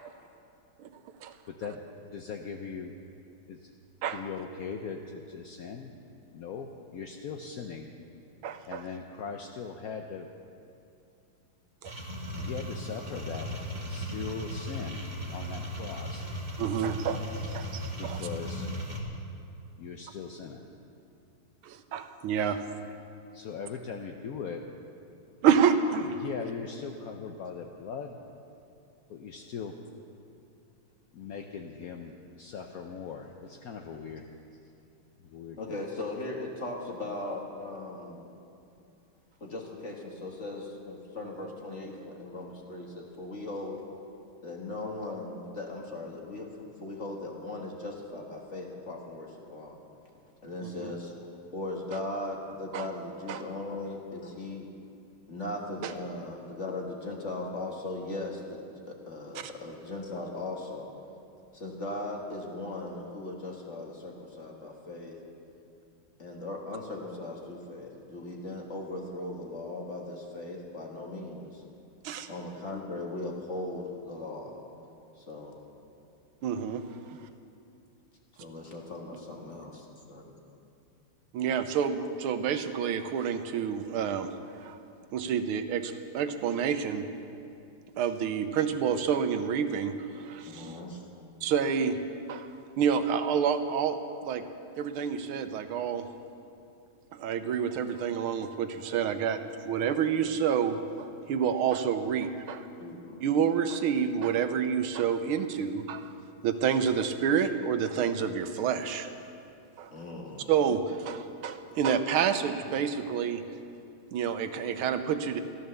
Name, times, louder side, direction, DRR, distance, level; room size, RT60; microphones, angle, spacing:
voice 1, 1.5-2.9 3.5-3.7 4.1-5.9 6.3-7.9 8.7-10.3 12.4-13.5 13.9-15.0 15.3-16.2 18.0-18.7 19.8-20.6 22.4-22.5 23.3-24.6 26.2-28.2 29.1-29.7 31.1-34.2 35.2-35.8, left 6 dB, 65° left, 3 dB, 0.9 m, -40 dB
voice 2, 8.4-8.8 11.8-11.9 16.6-17.2 17.5-18.3 21.6-22.6 25.4-26.2 50.6-50.9 52.7-52.8 53.3-53.4 55.8-55.9 72.0-72.3 76.4-76.8 77.1-77.2 81.3-84.8 85.1-87.0 88.0-90.7 91.4-92.0 92.3-92.5 92.8-94.0 94.2-94.4 94.8-96.1 97.1-99.4 99.6-102.6 103.2-106.1 106.4-109.1 109.8-109.9 110.5-113.4 114.1-115.4, right 7 dB, 80° right, 9 dB, 1.7 m, -28 dB
sound 1, 11.8-19.0, equal, 20° right, 1.6 m, -37 dB
voice 3, 35.6-38.3 39.4-43.8 44.4-46.5 46.8-49.8 50.4-51.3 51.5-54.7 55.3-60.9 61.5-65.2 66.2-71.6 72.3-74.6 75.2-75.6 78.4-79.7 80.1-80.3 90.5-91.0 102.8-103.4 109.9-110.5, left 2 dB, 35° left, 0 dB, 1.7 m, -38 dB
14.0 x 13.0 x 6.9 m, 2.7 s
omnidirectional pair, 2.3 m